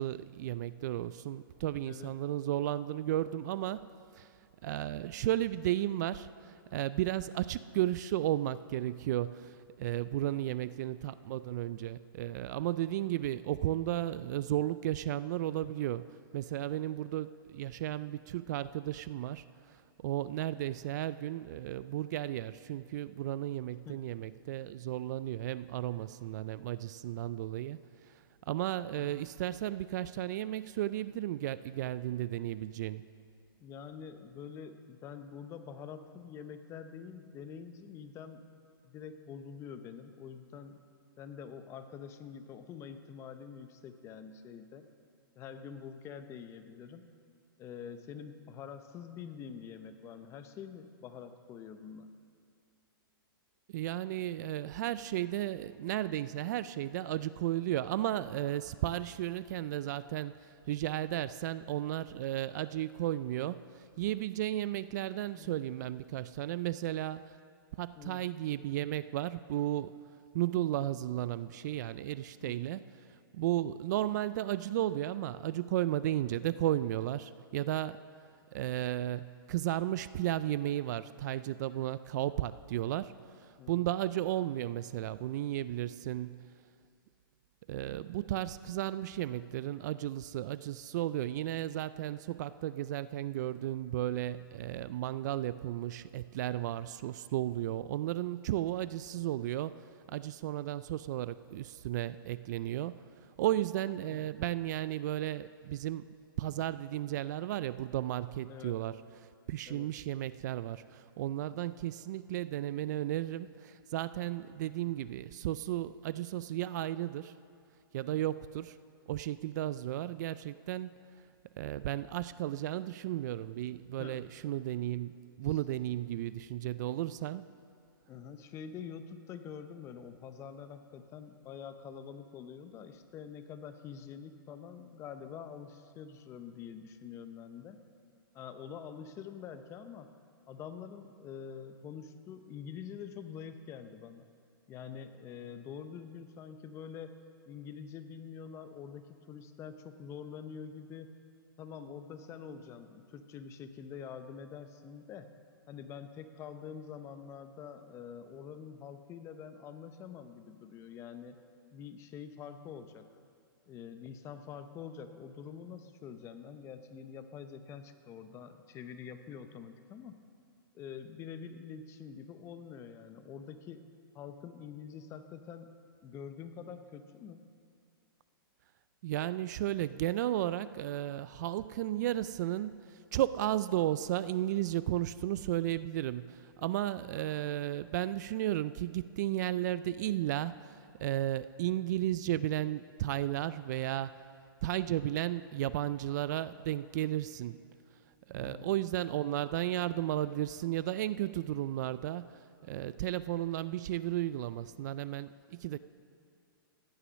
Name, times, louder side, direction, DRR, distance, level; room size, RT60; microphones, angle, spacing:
voice 1, 0.0-3.9 4.1-4.3 4.6-16.1 16.3-19.4 20.0-27.8 28.5-33.0 53.7-60.3 60.7-67.4 67.8-69.9 70.3-72.8 73.3-78.0 78.5-83.1 83.7-86.4 87.7-99.8 100.1-103.0 103.4-108.9 109.5-117.3 117.9-118.8 119.1-121.0 121.6-127.5 179.0-194.2 194.6-197.6 198.3-205.8, right 13 dB, 50° right, 16 dB, 0.4 m, -34 dB
voice 2, 10.2-10.6 23.8-24.0 29.0-29.3 33.6-38.5 38.8-40.8 41.2-44.9 45.4-47.1 47.6-52.1 65.4-65.7 68.0-68.2 72.4-72.9 83.6-83.9 97.8-97.9 104.1-104.3 108.4-108.8 109.7-109.9 114.6-114.9 118.1-118.2 124.0-124.3 125.5-125.6 128.1-137.8 138.3-140.1 140.5-144.2 144.7-147.2 147.5-151.2 151.6-155.3 155.7-161.4 161.7-163.1 163.7-170.2 170.7-173.9 174.1-175.7 176.0-177.5 198.4-198.7, left 7 dB, 20° left, 9 dB, 0.7 m, -46 dB
14.5 x 10.0 x 6.3 m, 2.3 s
hypercardioid pair, 140°, 12 cm